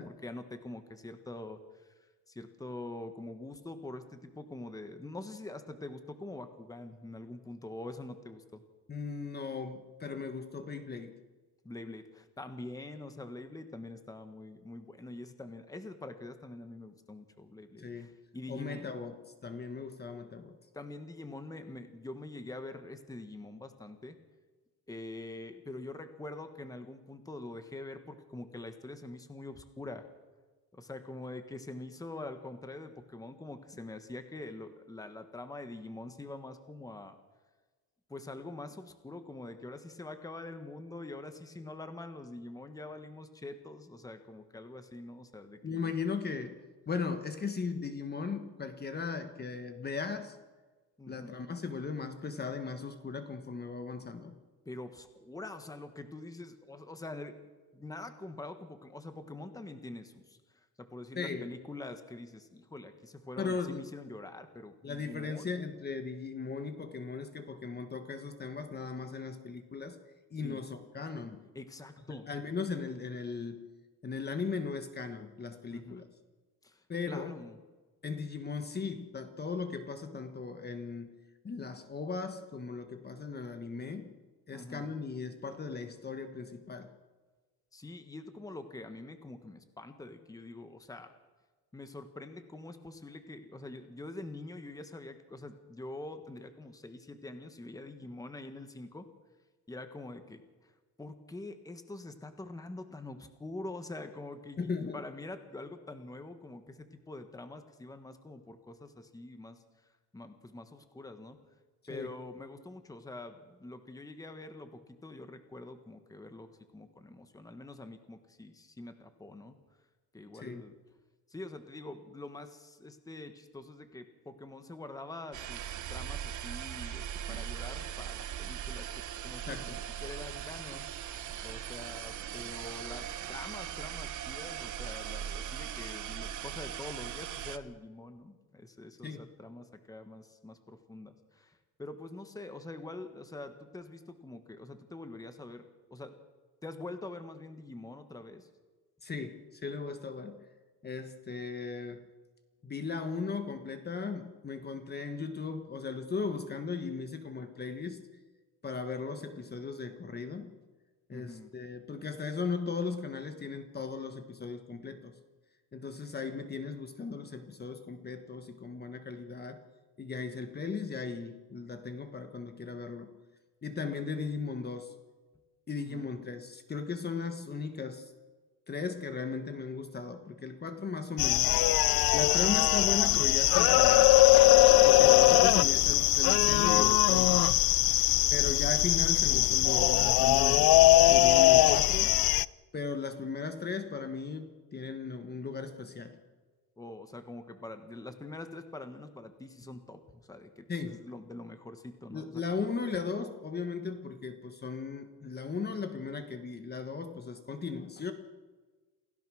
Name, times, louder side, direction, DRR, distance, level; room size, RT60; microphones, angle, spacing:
voice 1, 0.0-8.6 11.6-18.9 20.7-24.2 24.9-30.1 30.7-37.2 38.1-45.9 51.0-51.4 54.6-57.4 57.7-65.5 70.4-70.6 71.5-72.3 75.7-75.9 76.6-77.6 84.5-84.9 87.7-91.1 91.7-99.1 99.7-100.7 101.0-109.6 110.1-111.4 111.9-119.6 120.1-120.7 121.3-131.1 131.4-146.1 146.6-148.5 161.1-161.5 175.8-176.1 196.8-202.4, left 2 dB, 10° left, 8 dB, 1.4 m, -45 dB
voice 2, 8.9-11.1 17.8-18.1 18.5-19.2 19.4-20.6 45.6-46.6 46.9-50.4 51.1-54.3 61.1-61.5 63.4-63.8 64.8-70.0 70.3-71.4 72.1-73.6 74.0-76.0 76.9-77.4 78.0-81.1 81.4-84.1 84.5-86.9 104.6-105.0 111.9-112.1 120.3-120.6 129.4-129.8 139.0-139.2 149.0-150.4 150.8-152.0 152.6-158.0 158.6-160.5 161.1-165.1 165.7-169.6 170.0-173.1 173.6-174.9 175.7-178.1 178.7-181.6 182.1-184.1 184.8-187.5 188.3-190.7 191.1-192.2 192.7-196.2 200.7-201.1 202.1-208.1, left 5 dB, 25° left, 8 dB, 1.4 m, -37 dB
sound 1, 125.3-137.6, right 10 dB, 50° right, 1.1 m, -39 dB
sound 2, 181.2-192.4, left 17 dB, 75° left, 0.5 m, -21 dB
28.0 x 16.5 x 6.3 m, 1.3 s
cardioid pair, 160°, 37 cm